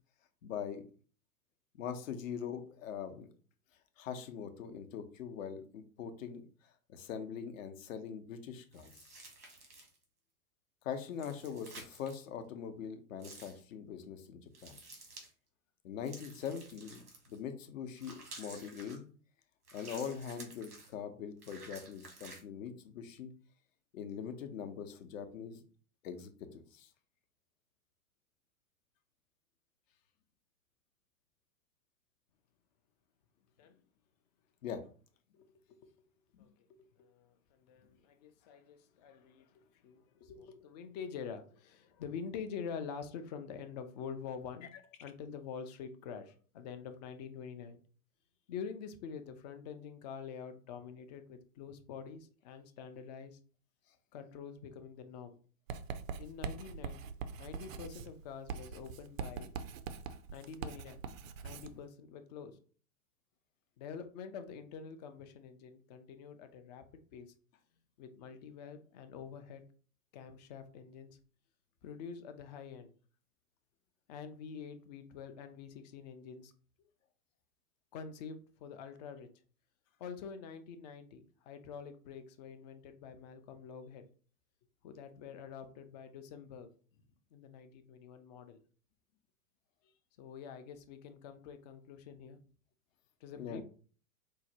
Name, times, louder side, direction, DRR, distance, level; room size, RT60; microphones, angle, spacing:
voice 1, 0.4-0.8 1.8-3.3 4.0-6.5 6.9-9.0 10.8-14.8 15.8-19.1 19.7-23.3 23.9-25.6 26.0-26.9 34.6-34.8 93.4-93.6, left 7 dB, 60° left, 8 dB, 0.7 m, -42 dB
sound 1, 8.7-10.0 11.1-12.2 13.2-13.6 14.5-15.3 16.0-17.4 18.0-19.0 19.6-20.9 21.4-22.4, right 3 dB, 90° right, 1.3 m, -52 dB
voice 2, 36.4-44.7 45.0-47.8 48.5-53.4 54.1-55.4 56.2-57.1 57.4-59.5 60.3-61.0 61.4-62.6 63.8-67.3 68.0-69.6 70.1-71.2 71.8-72.9 74.1-76.5 76.8-76.9 77.9-79.3 80.0-84.0 84.8-86.7 87.3-88.6 90.2-92.4 93.2-93.6, left 6 dB, 30° left, 8 dB, 0.4 m, -46 dB
Writing, 55.7-61.7, right 6 dB, 60° right, 0.5 m, -43 dB
4.6 x 2.1 x 2.7 m, 0.41 s
figure-of-eight pair, 100°, 45 cm